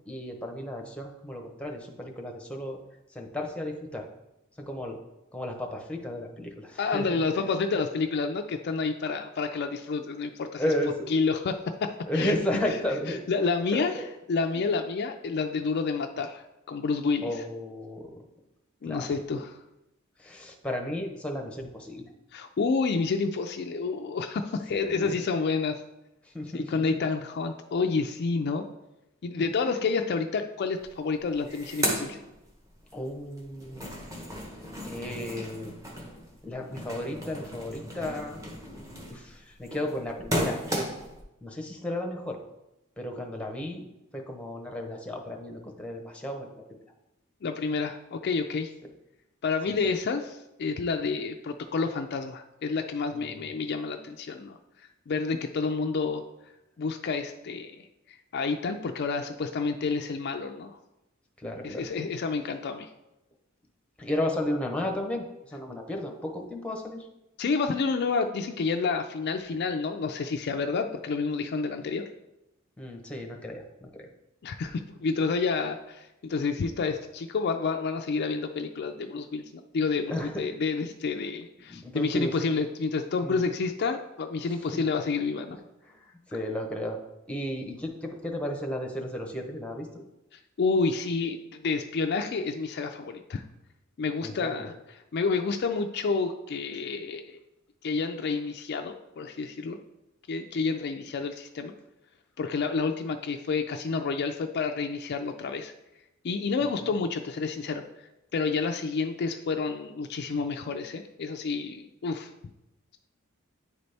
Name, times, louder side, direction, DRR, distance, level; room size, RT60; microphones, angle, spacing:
voice 1, 0.1-2.8 3.1-4.1 4.6-5.0 5.3-7.5 10.6-11.1 12.1-13.2 13.7-14.0 17.2-18.1 18.8-19.1 20.2-22.0 24.7-25.2 26.2-27.0 29.6-29.8 32.9-34.1 34.8-35.7 36.4-38.4 39.1-40.9 41.4-42.4 43.0-43.8 44.1-46.5 53.1-53.5 61.4-61.9 64.0-67.1 72.8-74.1 80.1-80.4 81.7-82.3 83.2-83.4 84.4-84.8 85.8-87.0 87.3-89.9 94.2-94.7 106.8-106.9, left 1 dB, 5° left, 1 dB, 0.8 m, -34 dB
voice 2, 6.8-10.6 11.1-12.4 13.3-17.3 18.8-19.6 22.3-25.8 26.5-28.7 29.2-32.2 47.4-48.7 49.4-54.6 55.1-56.2 56.8-60.8 61.6-62.9 67.4-72.0 74.4-85.6 90.3-93.4 94.0-94.7 95.1-97.4 97.8-99.8 100.3-101.7 102.4-105.7 106.2-107.8 108.3-112.3, left 4 dB, 50° left, 6 dB, 0.4 m, -29 dB
sound 1, 30.8-30.9 31.2-32.9 33.3-41.2, equal, 15° right, 1.0 m, -35 dB
9.5 x 4.0 x 3.3 m, 0.92 s
head